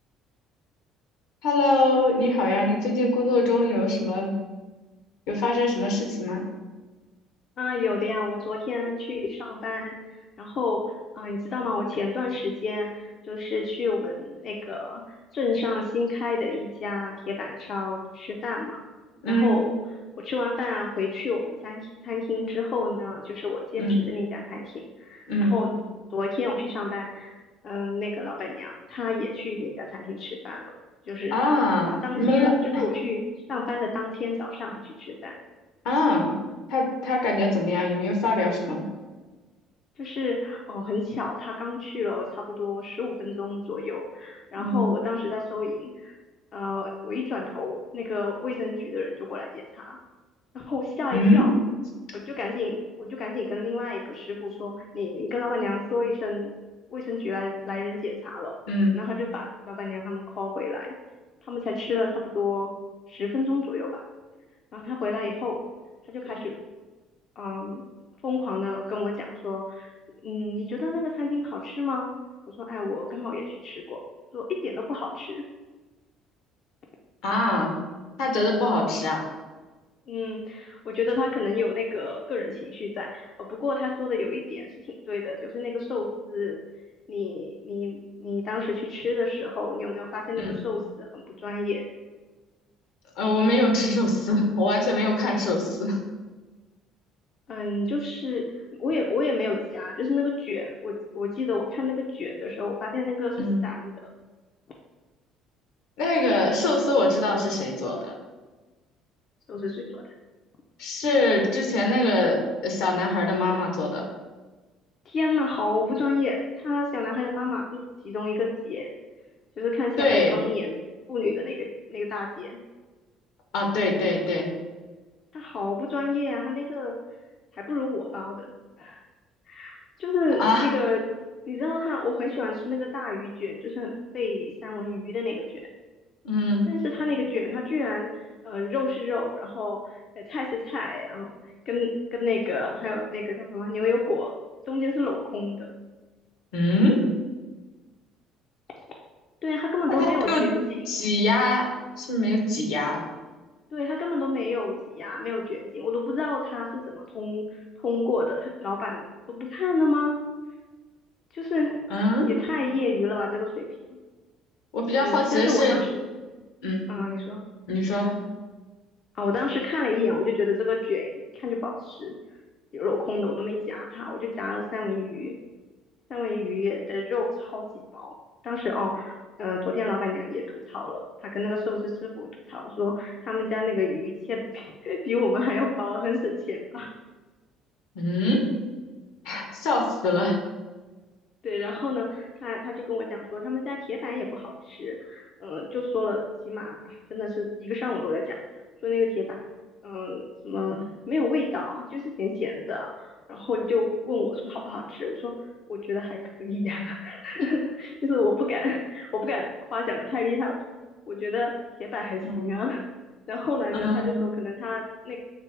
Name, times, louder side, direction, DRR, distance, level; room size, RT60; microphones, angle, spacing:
voice 1, 1.4-4.3 5.3-6.4 19.2-19.5 23.8-24.0 25.3-25.6 31.3-32.8 35.8-36.3 36.7-38.8 44.6-44.9 51.1-51.5 58.7-59.0 77.2-77.8 78.2-79.2 90.3-90.6 93.2-96.0 103.4-103.6 106.0-108.1 110.8-114.0 120.0-120.4 123.5-124.5 130.4-130.7 136.2-136.7 146.5-147.0 149.9-150.5 150.9-153.0 161.9-162.3 164.7-165.8 166.6-167.0 167.7-168.1 187.9-188.5 189.2-190.4 212.2-212.6 213.8-214.1, left 2 dB, 80° left, 2 dB, 0.8 m, -23 dB
voice 2, 7.6-10.8 11.2-18.8 19.3-19.7 20.2-25.7 26.1-27.4 27.6-30.7 31.1-31.4 31.9-33.2 33.5-35.3 40.0-46.1 46.5-50.0 50.5-51.5 52.1-56.5 56.9-58.5 58.9-60.9 61.4-62.7 63.1-64.0 64.7-65.6 66.1-66.6 67.4-67.8 68.2-69.9 70.2-72.1 72.5-74.0 74.3-75.4 80.1-86.6 87.1-91.8 97.5-103.9 109.5-110.0 115.1-118.9 119.6-120.8 121.1-122.6 125.3-126.9 127.5-128.5 128.8-129.0 129.5-131.0 131.5-135.6 136.7-138.1 138.4-141.3 141.7-144.3 144.7-145.7 149.4-150.8 153.7-160.2 161.3-161.8 162.3-163.7 165.0-165.9 166.9-167.4 169.1-171.1 171.3-172.1 172.7-175.3 176.1-178.1 178.4-186.9 191.4-198.4 198.8-199.4 199.8-205.3 205.7-210.6 211.1-211.5 211.8-212.8 213.3-215.2, left 3 dB, 50° left, 0 dB, 0.4 m, -29 dB
3.3 x 2.9 x 3.2 m, 1.2 s
supercardioid pair, 90°, 0 cm